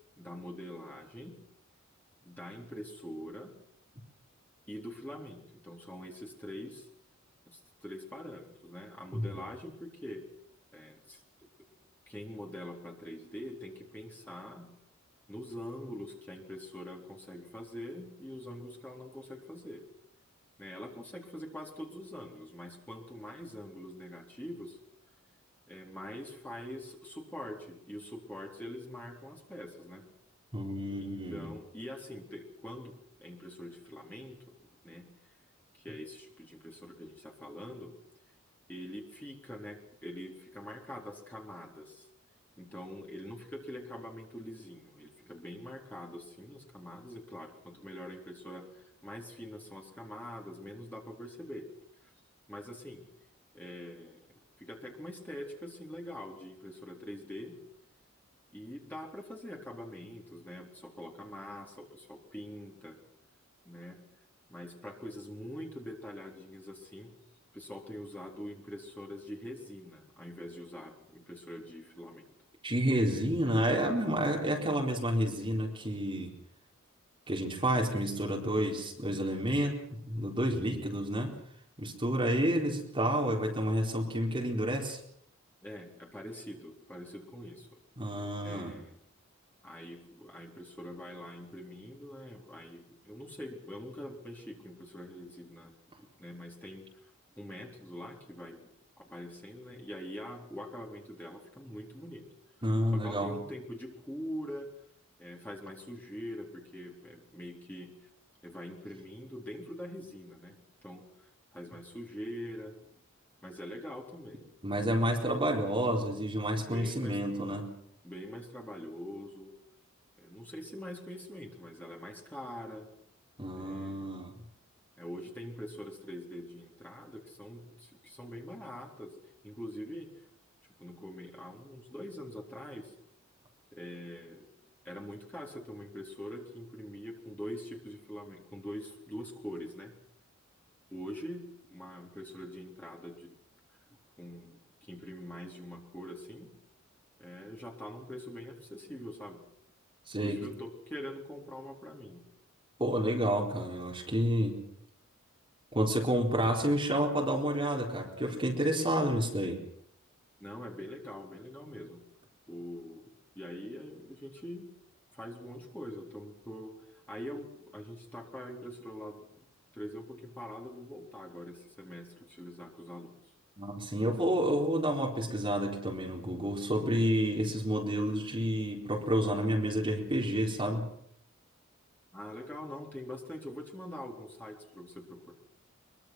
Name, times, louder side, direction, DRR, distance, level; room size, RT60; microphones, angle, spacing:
voice 1, 0.2-1.4 2.2-3.6 4.7-6.9 7.5-10.2 10.7-11.2 12.1-14.7 15.3-19.8 20.6-24.8 25.7-30.0 31.0-35.1 35.7-38.0 38.7-42.1 42.6-51.7 52.0-52.1 52.5-53.1 53.5-54.2 54.6-57.6 58.5-63.0 63.6-64.0 64.5-67.2 67.5-72.3 85.6-87.8 88.4-89.0 89.6-96.8 97.4-98.7 99.0-102.3 102.9-104.7 105.2-108.1 108.4-111.0 111.5-112.8 113.4-114.4 116.7-117.2 118.0-119.5 120.2-122.9 123.6-124.1 125.0-129.2 129.4-130.1 130.8-132.9 133.7-134.5 134.8-140.0 140.9-143.3 144.2-146.5 147.2-149.4 150.2-152.2 160.4-162.0 162.5-163.1 163.4-164.7 165.1-169.5 169.7-173.1 182.1-185.3, equal, 10° left, 0 dB, 4.1 m, -44 dB
voice 2, 30.5-31.5 72.6-76.3 77.3-79.8 80.1-81.3 81.8-85.0 88.0-88.7 102.6-103.3 114.6-117.7 123.4-124.3 150.1-150.4 152.8-154.6 155.7-159.6 173.6-180.9, equal, 25° right, 0 dB, 4.1 m, -30 dB
23.5 x 23.0 x 6.2 m, 0.70 s
head